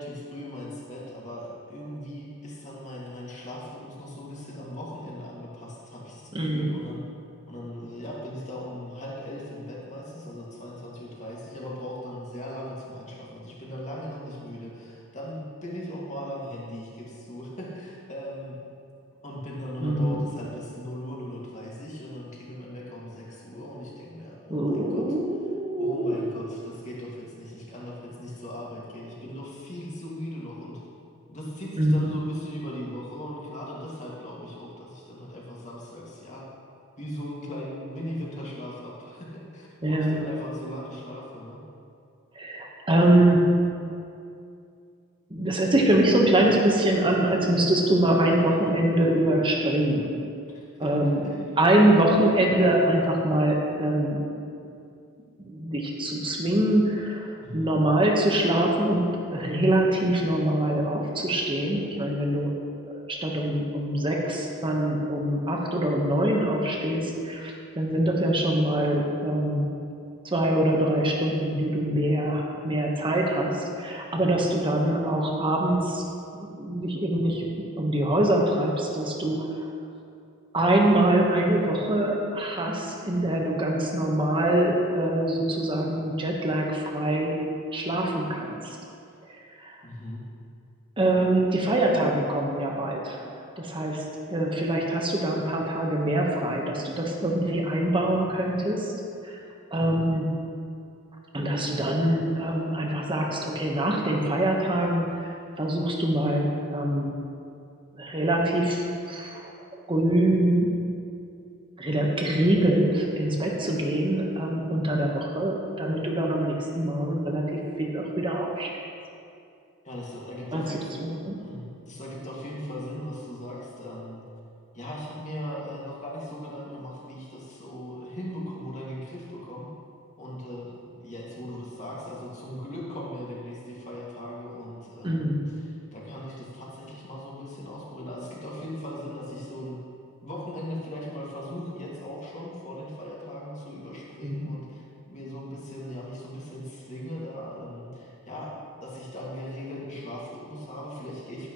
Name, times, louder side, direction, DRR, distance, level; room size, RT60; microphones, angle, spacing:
voice 1, 0.0-7.0 7.5-18.6 19.2-25.0 25.8-30.8 31.3-36.4 37.0-41.6 50.5-51.4 57.4-57.7 89.8-90.2 99.7-100.0 119.8-124.2 124.7-129.7 130.2-139.8 140.2-148.5 148.8-151.5, left 1 dB, 35° left, -5 dB, 2.1 m, -38 dB
voice 2, 6.3-6.7 19.8-20.2 24.5-26.1 31.8-31.9 39.8-40.2 42.3-43.7 45.3-50.1 50.8-51.2 51.6-54.2 55.4-62.5 63.1-69.7 70.2-76.1 76.3-77.5 77.8-79.7 80.5-87.4 87.7-88.8 89.6-89.8 91.0-93.3 93.6-98.9 99.2-99.4 99.7-100.3 101.3-105.3 105.6-107.2 107.9-109.5 109.9-110.8 111.8-118.7 120.5-121.4 135.0-135.5 144.2-144.5, right 1 dB, 25° right, 0 dB, 1.2 m, -24 dB
11.5 x 10.5 x 3.1 m, 2.5 s
head